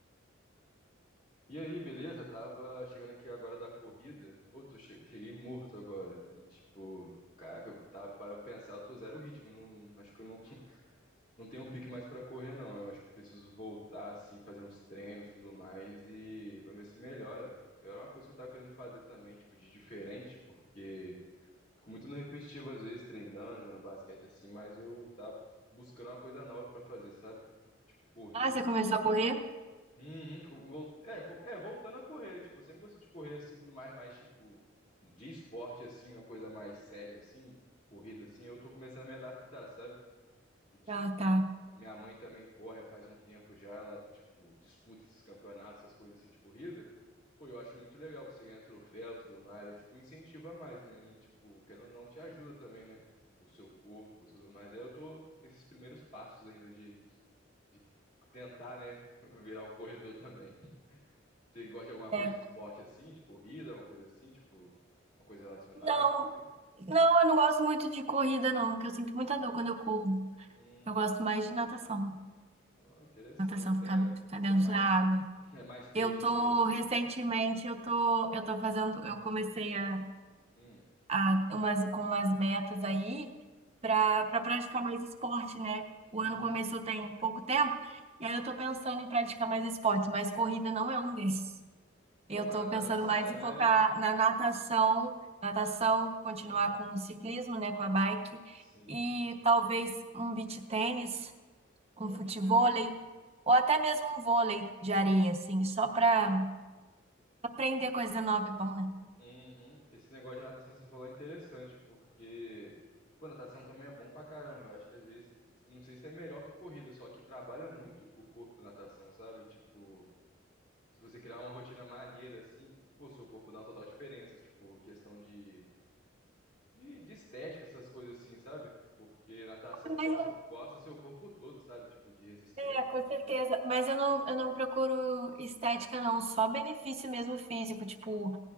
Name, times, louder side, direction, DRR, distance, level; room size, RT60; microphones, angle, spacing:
voice 1, 1.5-7.1 7.4-10.9 11.4-17.5 17.8-21.1 21.4-21.5 21.8-25.4 25.7-27.4 28.1-28.6 30.0-34.6 35.0-37.6 37.9-40.0 40.8-41.4 41.8-46.8 47.4-51.2 51.4-53.0 53.4-57.2 58.3-60.5 60.9-61.2 61.5-64.7 65.3-66.0 70.6-71.1 72.8-74.1 74.5-74.9 75.5-76.8 80.6-80.8 86.2-86.6 92.3-93.9 96.4-96.7 98.6-99.0 102.0-102.6 109.2-112.7 113.2-115.3 115.7-120.0 120.9-122.7 123.0-125.6 126.7-128.7 129.0-130.2 130.5-133.4, equal, 40° left, -5 dB, 2.1 m, -48 dB
voice 2, 28.3-29.4 40.9-41.5 62.1-62.3 65.8-66.3 66.8-70.2 70.9-72.2 73.4-75.2 75.9-80.0 81.1-83.3 83.8-85.8 86.1-91.4 92.3-95.1 95.4-98.6 98.9-101.3 102.0-102.9 103.5-106.5 107.6-108.9 130.0-130.3 132.6-138.4, right 3 dB, 30° right, 4 dB, 0.8 m, -30 dB
18.0 x 16.0 x 2.4 m, 1.3 s
head